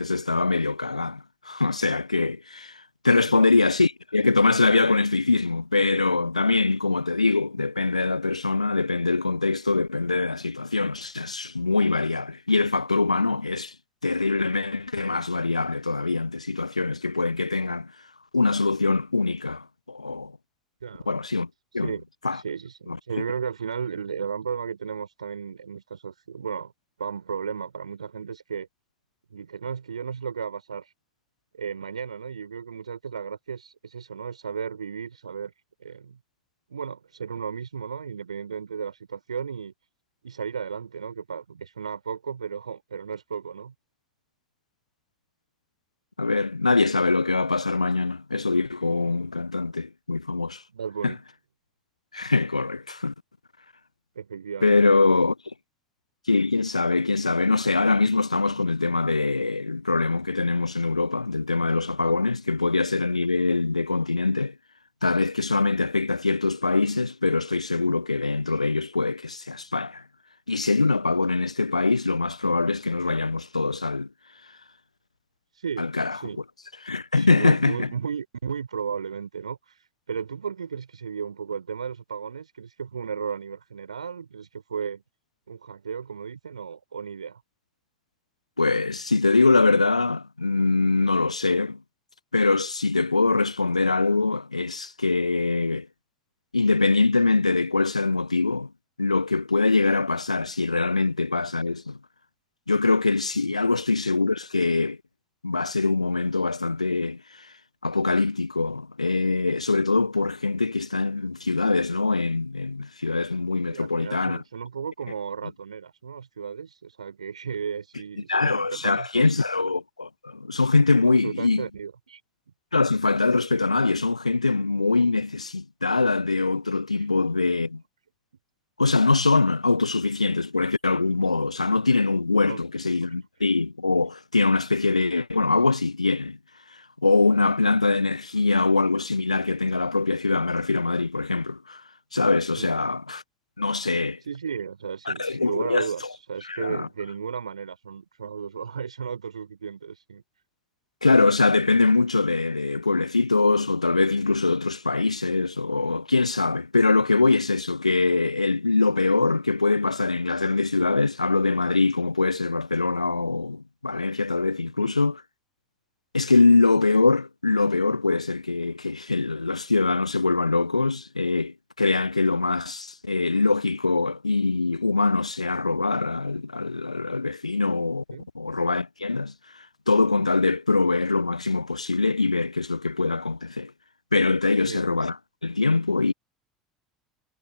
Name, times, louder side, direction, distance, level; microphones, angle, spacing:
voice 1, 0.0-13.7 14.0-17.9 18.3-20.3 21.1-21.5 21.7-21.9 22.2-22.4 22.9-23.0 46.2-50.6 51.0-51.1 52.1-53.1 54.6-55.3 56.3-64.5 65.0-70.0 70.5-74.1 75.8-76.2 76.8-77.9 88.6-91.8 92.3-95.9 96.5-98.7 99.0-102.0 102.7-105.0 105.4-107.2 107.8-114.4 118.3-121.7 122.7-127.8 128.8-136.4 137.0-141.8 142.1-143.2 143.6-144.2 145.1-145.9 146.4-146.9 151.0-165.2 166.1-178.0 178.3-179.3 179.9-183.7 184.1-185.2 185.4-186.1, left 3 dB, 85° left, 1.2 m, -23 dB
voice 2, 21.7-22.0 22.3-26.7 27.0-28.7 29.3-30.9 31.5-35.5 35.8-36.2 36.7-39.7 40.2-43.7 50.7-51.2 54.1-54.9 75.5-76.4 77.1-85.0 85.5-87.4 103.5-103.6 113.7-119.3 121.2-122.2 127.0-127.1 132.5-132.6 133.1-133.2 142.6-142.7 144.2-146.0 146.3-150.2 164.8-165.0 178.1-178.3 184.7-184.8, right 6 dB, 75° right, 6.5 m, -34 dB
figure-of-eight pair, 70°, 3 cm